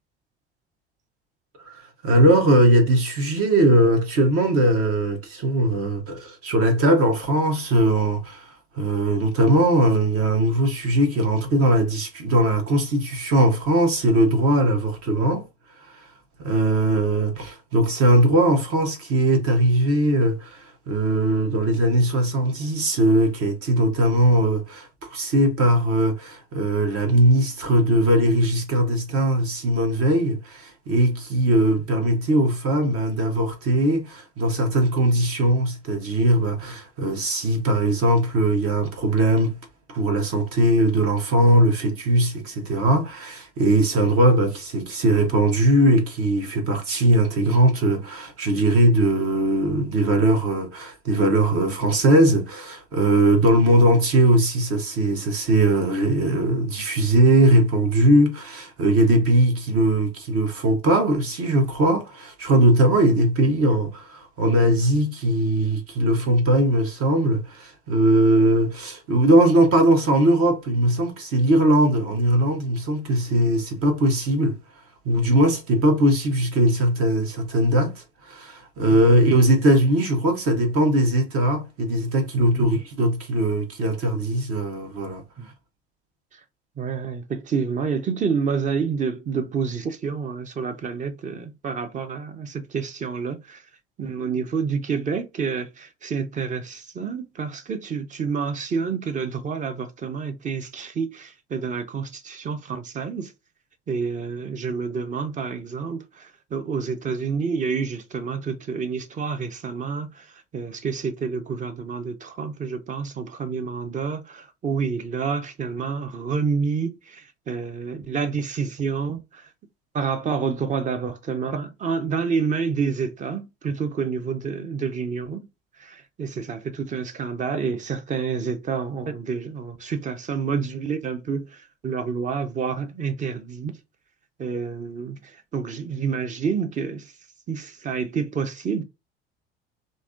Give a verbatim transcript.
Alors, euh, il y a des sujets euh, actuellement de- qui sont euh, sur la table en France, euh, en- euh, notamment, euh, il y a un nouveau sujet qui est rentré dans la discu- dans la Constitution en France, c'est le droit à l'avortement. Euh, donc, c'est un droit en France qui est arrivé euh, euh, dans les années soixante-dix, euh, qui a été notamment euh, poussé par euh, euh, la ministre de Valéry Giscard d'Estaing, Simone Veil, et qui euh, permettait aux femmes ben, d'avorter dans certaines conditions, c'est-à-dire ben, euh, si par exemple il y a un problème pour la santé de l'enfant, le fœtus, et cetera. Et c'est un droit bah, qui s'est qui s'est répandu et qui fait partie intégrante, euh, je dirais, de, des valeurs, euh, des valeurs euh, françaises. Euh, dans le monde entier aussi, ça s'est ça s'est euh, ré- euh, diffusé, répandu. Euh, Il y a des pays qui le qui le font pas aussi, je crois. Je crois notamment il y a des pays en, en Asie qui qui le font pas, il me semble. Euh, ou non, non, pardon, c'est en Europe. Il me semble que c'est l'Irlande. En Irlande, il me semble que c'est c'est pas possible. Ou du moins, c'était pas possible jusqu'à une certaine, certaine date. Euh, et aux États-Unis, je crois que ça dépend des États. Il y a des États qui l'autorisent, d'autres qui le, qui l'interdisent. Euh, voilà. Ouais, effectivement, il y a toute une mosaïque de, de positions euh, sur la planète euh, par rapport à, à cette question-là. Au niveau du Québec, euh, c'est intéressant parce que tu, tu mentionnes que le droit à l'avortement est inscrit euh, dans la Constitution française. Et euh, je me demande, par exemple, euh, aux États-Unis, il y a eu justement toute une histoire récemment. Euh, Est-ce que c'était le gouvernement de Trump, je pense, son premier mandat, où il a finalement remis euh, la décision par rapport au droit d'avortement en- dans les mains des États plutôt qu'au niveau de, de l'Union. Et c'est, ça a fait tout un scandale et certains États ont déjà, ont, suite à ça, modulé un peu leurs lois, voire interdit. Euh, donc j- j'imagine que si ça a été possible,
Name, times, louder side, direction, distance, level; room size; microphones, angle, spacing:
voice 1, 1.6-15.5 15.8-16.1 16.4-39.6 39.9-74.6 75.0-85.2, right 1 dB, 45° right, 1.0 m, -20 dB
voice 2, 82.3-82.7 85.4-85.5 86.3-86.4 86.8-93.6 94.0-103.3 103.9-119.5 119.9-125.5 125.8-133.8 134.4-137.1 137.5-138.8, right 5 dB, 25° right, 0.6 m, -28 dB
3.3 x 2.6 x 2.4 m
figure-of-eight pair, 65°, 32 cm